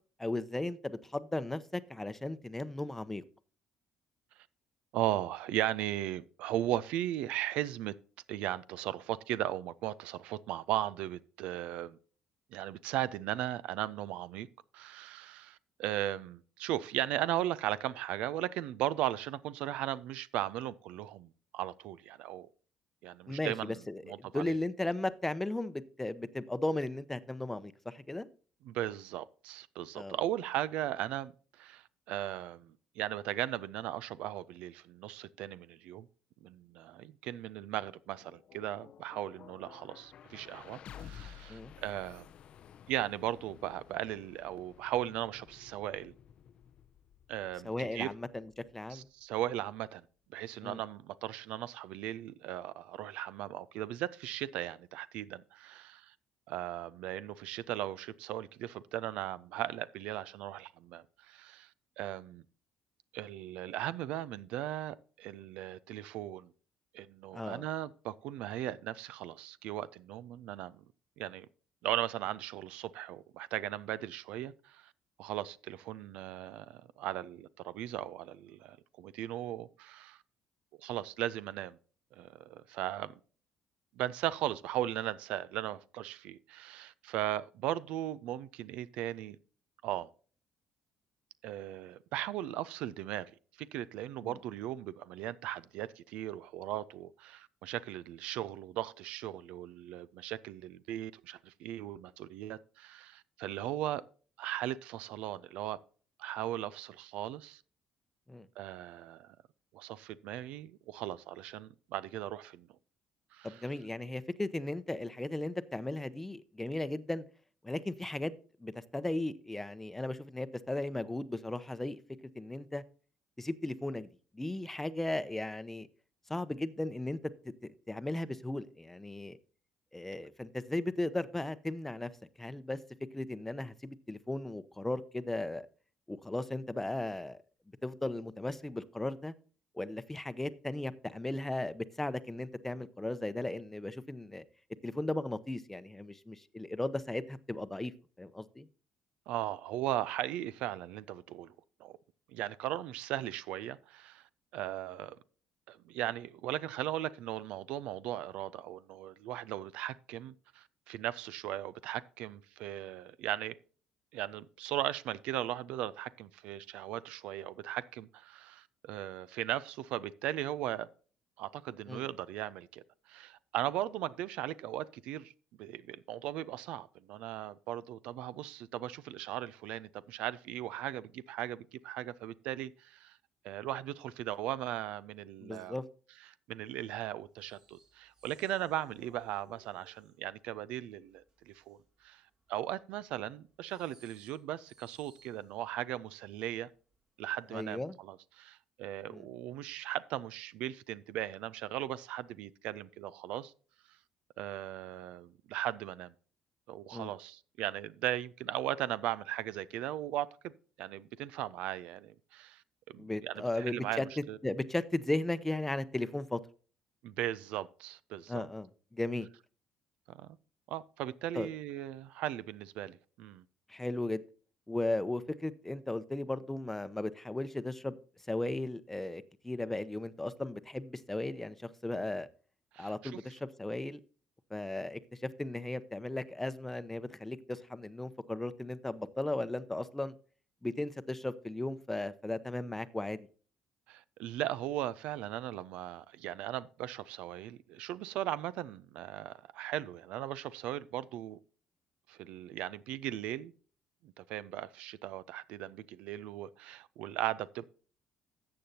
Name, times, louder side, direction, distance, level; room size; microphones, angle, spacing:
voice 1, 0.2-3.2 23.3-24.0 24.3-28.3 29.9-30.2 41.5-41.7 47.6-49.1 50.6-50.8 67.3-67.6 94.2-94.3 108.3-108.5 113.4-117.2 117.6-122.0 122.3-122.8 123.4-124.1 124.3-125.9 126.3-127.2 127.9-129.4 129.9-132.1 132.4-132.8 133.1-135.7 136.1-137.4 137.8-139.3 139.7-144.4 144.8-147.9 148.2-148.7 171.9-172.1 185.4-185.8 197.5-198.0 199.1-199.2 206.9-207.1 213.0-214.1 214.4-216.4 218.3-219.3 221.3-221.5 223.7-224.2 224.7-227.9 228.3-232.3 232.8-234.0 234.5-240.1 240.6-243.3, left 2 dB, 15° left, 0.7 m, -36 dB
voice 2, 4.9-8.0 8.3-12.0 12.5-14.5 14.7-22.5 23.0-23.8 24.0-24.6 28.6-36.1 36.4-42.3 42.9-46.1 47.3-48.1 48.9-56.1 56.5-61.7 62.0-62.4 63.1-66.5 66.9-70.8 71.2-71.5 71.8-74.9 75.2-80.2 80.8-81.8 82.1-83.2 84.0-89.4 89.8-90.1 91.4-93.3 93.6-104.0 104.4-105.8 106.2-107.6 108.6-109.4 109.7-112.7 113.3-113.6 149.3-151.5 151.8-152.0 152.3-155.2 155.7-163.6 164.1-170.9 171.4-175.3 175.6-183.2 183.4-185.8 186.5-192.2 192.5-196.7 197.2-203.5 204.4-206.1 206.7-210.5 210.8-212.6 212.9-214.4 217.0-218.4 220.1-220.3 220.7-223.4 232.7-233.2 243.9-251.4 252.1-253.5 254.0-257.6, right 13 dB, 75° right, 0.4 m, -37 dB
sound 1, 37.9-49.9, left 9 dB, 60° left, 0.5 m, -54 dB
sound 2, 187.2-190.4 190.7-192.1 192.5-192.7 193.4-195.6 196.4-196.5 196.7-197.0 197.5-197.7, right 3 dB, 55° right, 3.2 m, -63 dB
13.5 x 7.7 x 2.8 m
supercardioid pair, 65°, 2 cm